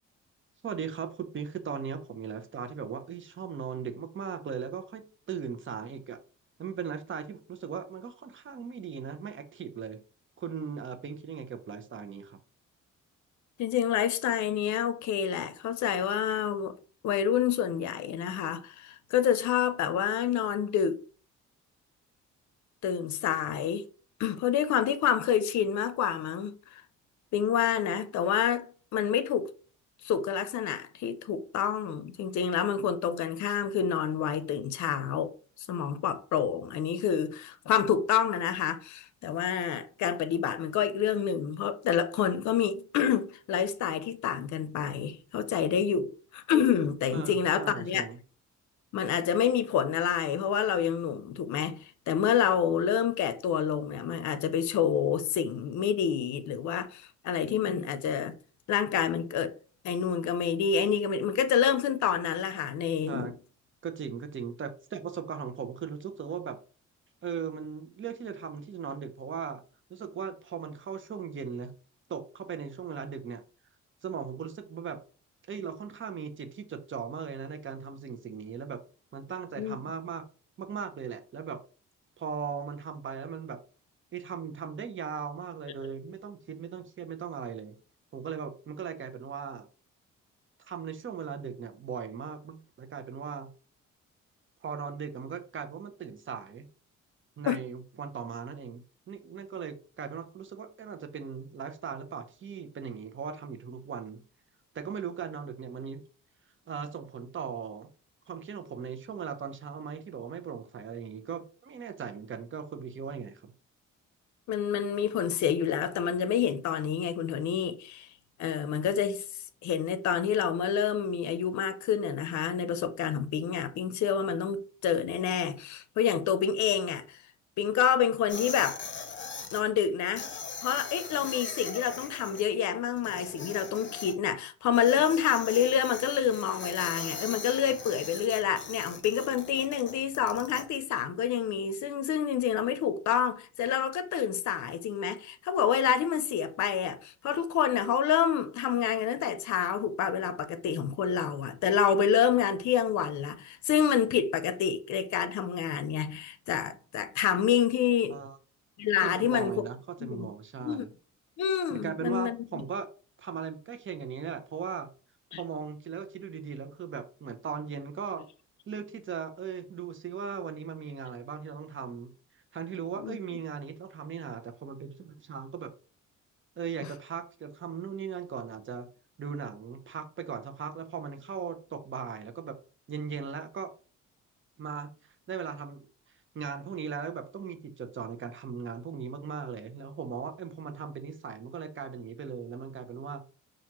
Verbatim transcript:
สวัสดีครับคุณปิงคือตอนเนี้ยผมมีไลฟ์สไตล์ที่แบบว่าเอ้ยชอบนอนดึกมากๆเลยแล้วก็ค่อยตื่นสายอีกอะแล้วมันเป็นไลฟ์สไตล์ที่รู้สึกว่ามันก็ค่อนข้างไม่ดีนะไม่แอคทีฟเลยคุณเอ่อปิงคิดยังไงกับไลฟ์สไตล์นี้ครับจริงๆไลฟ์สไตล์เนี้ยโอเคแหละเข้าใจว่าวัยรุ่นส่วนใหญ่นะคะก็จะชอบแบบว่านอนดึกตื่นสายเพราะด้วยความที่ความเคยชินมากกว่ามั้งปิงว่านะแต่ว่ามันไม่ถูกสุขลักษณะที่ถูกต้องจริงๆแล้วมันควรตรงกันข้ามคือนอนไวตื่นเช้าสมองปลอดโปร่งอันนี้คือความถูกต้องนะนะคะ แต่ว่าการปฏิบัติมันก็อีกเรื่องหนึ่งเพราะแต่ละคนก็มีไลฟ์สไตล์ที่ต่างกันไปเข้าใจได้อยู่แต่จอ่าริงๆแล้วใช่ตอนเนี้ยใช่มันอาจจะไม่มีผลอะไรเพราะว่าเรายังหนุ่มถูกไหมแต่เมื่อเราเริ่มแก่ตัวลงเนี่ยมันอาจจะไปโชว์สิ่งไม่ดีหรือว่าอะไรที่มันอาจจะร่างกายมันเกิดไอ้นู่นก็ไม่ดีไอ้นี่ก็ไม่มันก็จะเริ่มขึ้นตอนนั้นแหละค่ะในอ่าก็จริงก็จริงแต่แต่ประสบการณ์ของผมคือรู้สึกว่าแบบเออมันเลือกที่จะทำที่จะนอนดึกเพราะว่ารู้สึกว่าพอมันเข้าช่วงเย็นแล้วตกเข้าไปในช่วงเวลาดึกเนี่ยสมองผมก็รู้สึกว่าแบบเอ้ยเราค่อนข้างมีจิตที่จดจ่อมากเลยนะในการทำสิ่งสิ่งนี้แล้วแบบมันตั้งใจทำมากมากมากมากๆเลยแหละแล้วแบบ พอมันทำไปแล้วมันแบบไอ้ยทำทำได้ยาวมากเลยโดยไม่ต้องคิดไม่ต้องเครียดไม่ต้องอะไรเลยผมก็เลยแบบมันก็เลยกลายเป็นว่าทำในช่วงเวลาดึกเนี่ยบ่อยมากแล้วกลายเป็นว่าพอนอนดึกอะมันก็กลายเป็นว่ามันตื่นสายในวันต่อมานั่นเองนี่นั่นก็เลยกลายเป็นว่ารู้สึกว่าเอ๊ะอาจจะเป็นไลฟ์สไตล์หรือเปล่าที่เป็นอย่างนี้เพราะว่าทำอยู่ทุกๆวันแต่ก็ไม่รู้การนอนดึกเนี่ยมันมีเอ่อส่งผลต่อความคิดของผมในช่วงเวลาตอนเช้าไหมที่แบบว่าไม่โปร่งใสอะไรอย่างนี้ก็ไม่แน่ใจเหมือนกันก็คุณพี่คิดว่ายังไงครับมันมันมีผลเสียอยู่แล้วแต่มันจะไม่เห็นตอนนี้ไงคุณโทนี่เออมันก็จะเห็นในตอนที่เราเมื่อเริ่มมีอายุมากขึ้นเนี่ยนะคะในประสบการณ์ของปิงอ่ะปิงเชื่อว่ามันต้องเจอแน่ๆเพราะอย่างตัวปิงเองอ่ะปิงก็เป็นคนที่แบบนอนดึกนะเพราะเอ๊ะเรามีสิ่งที่เราต้องทำเยอะแยะมากมายสิ่งที่เราต้องคิดน่ะพอมันเริ่มทำไปเรื่อยๆมันก็ลืมมองเวลาไงเออมันก็เลื่อยเปื่อยไปเรื่อยละเนี่ยของปิงก็เป็นตีหนึ่งตีสองบางครั้งตีสามก็ยังมีซึ่งซึ่งจริงๆเราไม่ถูกต้อง เสร็จแล้วเราก็ตื่นสายจริงไหมเท่ากับเวลาที่มันเสียไปอ่ะเพราะทุกคนเน่ะเขาเริ่มทำงานกันตั้งแต่เช้าถูกป่ะเวลาปกติของคนเราอ่ะแต่เราไปเริ่มงานเที่ยงวันละซึ่งมันผิดปกติในการทำงานไงจากจากไทมิ่งที่เอ่อเวลาเข้าใจมุมที่มันมองเลยนะเข้าใจมุมมองใช่ อืมอืมแต่กลายเป็นว่ามันมันผมก็ทำอะไรใกล้เคียงกันนี้นี่แหละเพราะว่าพอมองคิดแล้วก็คิดดูดีๆแล้วคือแบบเหมือนตอนเย็นก็เลือกที่จะเอ้ยดูซิว่าวันนี้มันมีงานอะไรบ้างที่เราต้องทำทั้งที่รู้ว่าเอ้ยมีงานนี้ต้องทำนี่นาแต่พอมันเป็นช่วงเช้าก็แบบเอออยากจะพักจะทำนู่นนี่นั่นก่อนอาจจะดูหนังพักไปก่อนสักพักแล้วพอมันเข้าตกบ่ายแล้วก็แบบเย็นๆแล้วก็มาได้เวลาทำ งานพวกนี้แล้วแบบต้องมีจิตจดจ่อในการทำงานพวกนี้มากๆเลยแล้วผมมองว่าเออพอมันทำเป็นนิสัยมันก็เลยกลายเป็นอย่างนี้ไปเลยแล้วมันกลายเป็นว่า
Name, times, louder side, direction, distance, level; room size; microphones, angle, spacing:
voice 1, 0.6-6.2 6.6-10.0 10.4-12.4 47.1-48.2 63.1-63.3 63.8-66.6 67.2-69.6 69.9-71.7 72.1-73.4 74.0-75.0 75.5-78.8 79.1-80.3 80.6-81.6 82.2-83.6 84.1-87.8 88.1-89.7 90.6-93.5 94.6-96.7 97.4-104.2 104.7-106.0 106.7-107.9 108.3-113.5 158.1-158.4 159.0-160.9 161.7-162.9 163.2-164.9 165.3-168.2 168.7-172.1 172.5-175.7 176.6-178.9 179.2-182.6 182.9-183.7 184.6-184.9 185.3-185.9 186.3-193.2, right 7 dB, 40° right, 0.7 m, -38 dB
voice 2, 13.6-16.8 17.0-21.0 22.8-23.9 24.2-26.8 27.3-29.5 30.0-35.3 35.6-48.1 48.9-58.4 58.7-59.5 59.8-63.3 79.6-79.8 97.5-97.6 114.5-118.1 118.4-119.2 119.6-127.2 127.6-128.8 129.5-130.3 130.6-158.2 158.8-159.6 160.0-160.3 160.6-160.9 161.4-162.6 165.3-165.4 173.0-173.2, left 8 dB, 70° left, 0.6 m, -28 dB
sound 1, 128.3-129.6 130.2-132.4 133.0-134.1 134.7-140.6, left 5 dB, 40° left, 1.0 m, -40 dB
5.7 x 2.5 x 2.9 m
cardioid pair, 90°, 30 cm